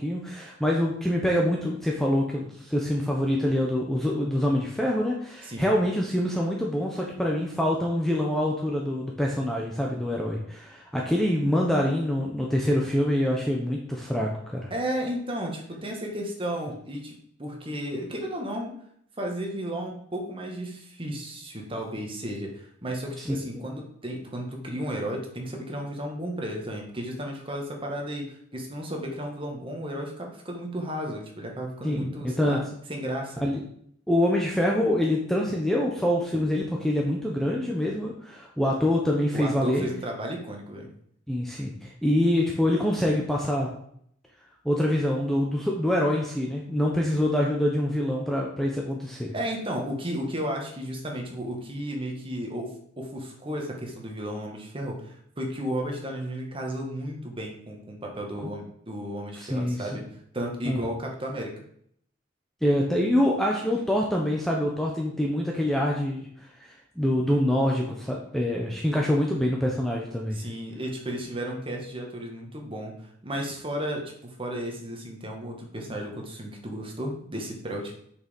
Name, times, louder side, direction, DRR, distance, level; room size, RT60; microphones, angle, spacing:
voice 1, 0.0-14.7 23.2-23.4 31.8-32.6 33.4-33.6 34.1-39.9 41.3-43.7 44.6-49.3 59.4-59.9 60.7-60.8 62.6-66.3 66.6-70.4, left 1 dB, ahead, -1 dB, 0.9 m, -25 dB
voice 2, 5.4-5.7 14.7-18.7 19.2-32.6 32.9-33.5 39.3-40.9 49.3-60.0 60.3-61.5 70.3-77.9, equal, 25° right, 1 dB, 1.8 m, -33 dB
6.8 x 6.6 x 5.4 m, 0.67 s
head